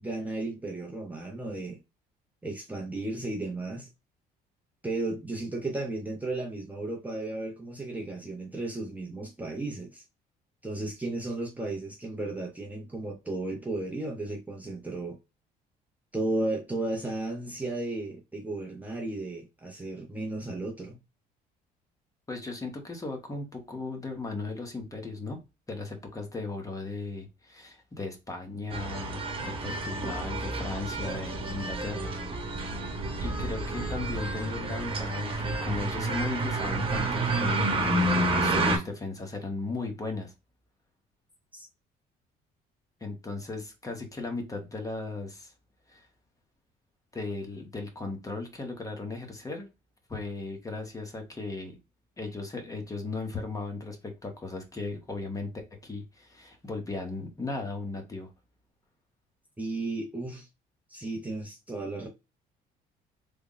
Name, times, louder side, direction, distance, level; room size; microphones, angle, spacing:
voice 1, 0.0-1.8 2.4-3.9 4.8-10.0 10.6-15.2 16.1-21.0 41.5-41.7 59.6-60.5 60.9-62.1, right 2 dB, 10° right, 0.7 m, -34 dB
voice 2, 22.3-25.4 25.7-32.1 33.2-40.3 43.0-45.5 45.9-46.1 47.1-49.7 50.1-51.8 52.2-55.5 55.8-58.3, left 3 dB, 20° left, 1.0 m, -36 dB
sound 1, 28.7-38.8, right 2 dB, 30° right, 1.1 m, -29 dB
3.4 x 2.2 x 3.8 m
cardioid pair, 110°, 17 cm